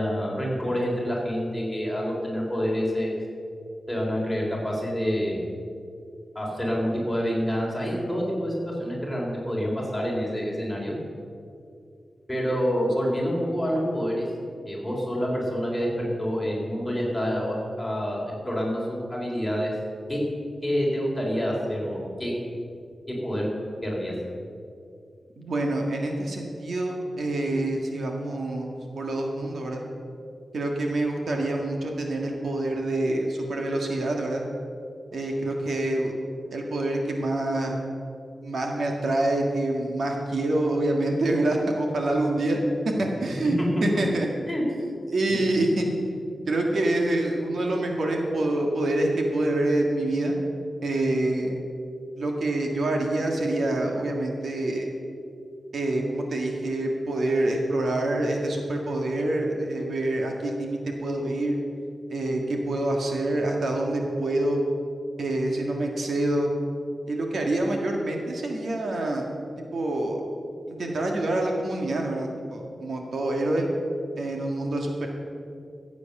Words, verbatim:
rencores entre la gente que al obtener poderes se, se van a creer capaces de hacer algún tipo de venganza. Hay todo tipo de situaciones que realmente podrían pasar en ese escenario. Pero volviendo un poco a los poderes, eh, vos sos la persona que despertó, el mundo ya está ah, explorando sus habilidades. ¿Qué, qué te gustaría hacer o qué, qué poder querrías ser? Bueno, en este sentido, eh, si vamos por los dos mundos, ¿verdad? Creo que me gustaría mucho tener el poder de supervelocidad, ¿verdad? Eh, creo que el poder que más, más me atrae, que más quiero, obviamente, ¿verdad? Ojalá algún día. Y creo que es uno de los mejores po- poderes que pude ver en mi vida. Eh, lo que yo haría sería, obviamente, eh, como te dije, poder explorar este superpoder, eh, ver a qué límite puedo ir, eh, qué puedo hacer, hasta dónde puedo, eh, si no me excedo. Y lo que haría mayormente sería, tipo, intentar ayudar a la comunidad, ¿verdad? Tipo, como todo héroe en un mundo de super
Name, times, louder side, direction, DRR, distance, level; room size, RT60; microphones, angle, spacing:
voice 1, 0.0-3.2 3.9-5.4 6.3-10.9 12.3-14.2 14.7-19.7 20.1-20.2 20.6-22.3 23.1-23.5 23.8-24.1 43.6-43.7 44.5-44.6 45.3-45.4, equal, 5° left, -4 dB, 3.8 m, -27 dB
voice 2, 25.4-28.7 29.0-29.8 30.5-34.4 35.1-36.1 36.5-37.8 38.4-42.6 43.2-44.3 45.1-45.9 46.5-50.3 50.8-51.6 52.2-54.9 55.7-61.6 62.1-64.6 65.2-66.5 67.1-69.3 69.7-70.2 70.7-73.7 74.2-75.1, right 1 dB, 70° right, 1 dB, 1.8 m, -26 dB
15.0 x 8.4 x 6.7 m, 2.4 s
wide cardioid pair, 135°, 0 cm